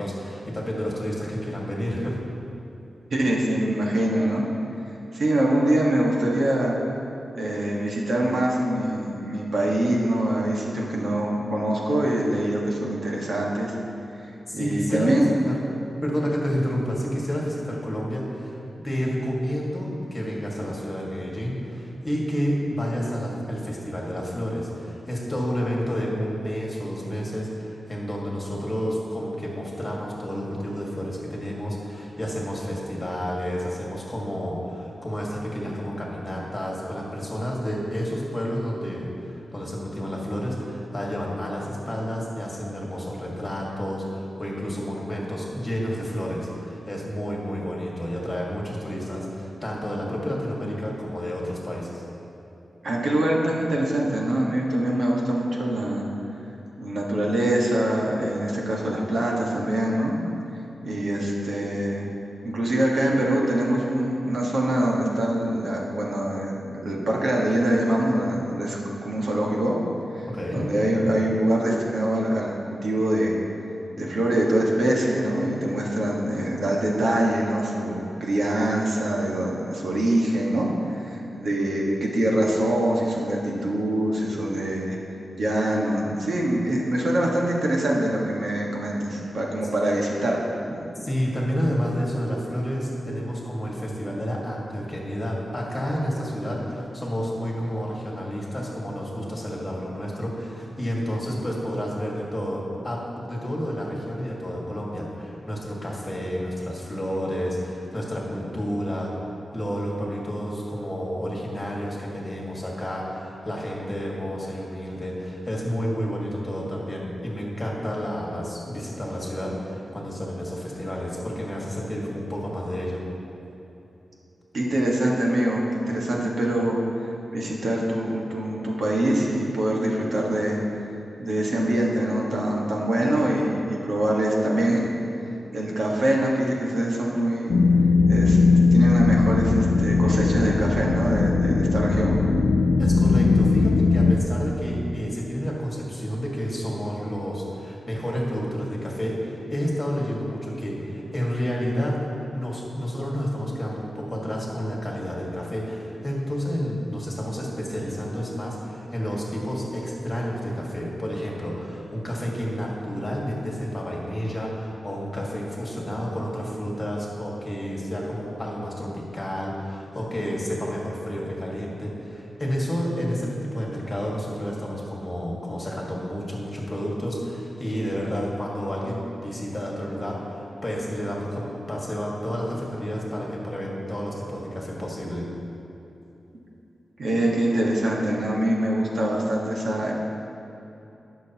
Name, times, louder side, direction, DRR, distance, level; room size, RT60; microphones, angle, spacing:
voice 1, 0.0-2.2 14.5-15.6 16.0-52.0 70.3-71.1 91.0-109.3 109.5-123.0 142.8-152.0 152.3-185.3, equal, 20° left, -3 dB, 1.8 m, -30 dB
voice 2, 3.1-4.4 5.1-6.8 7.3-13.7 14.5-15.3 52.8-56.1 56.8-60.1 60.8-62.1 62.4-69.7 70.1-73.4 74.0-85.0 85.4-90.4 90.7-90.8 124.5-130.6 131.2-134.9 135.5-137.6 138.1-138.4 138.7-142.2 187.0-189.9, right 1 dB, 65° right, -3 dB, 1.6 m, -24 dB
sound 1, 137.5-144.1, left 4 dB, 75° left, 0.6 m, -19 dB
18.5 x 6.4 x 3.0 m, 2.9 s
wide cardioid pair, 165°, 0 cm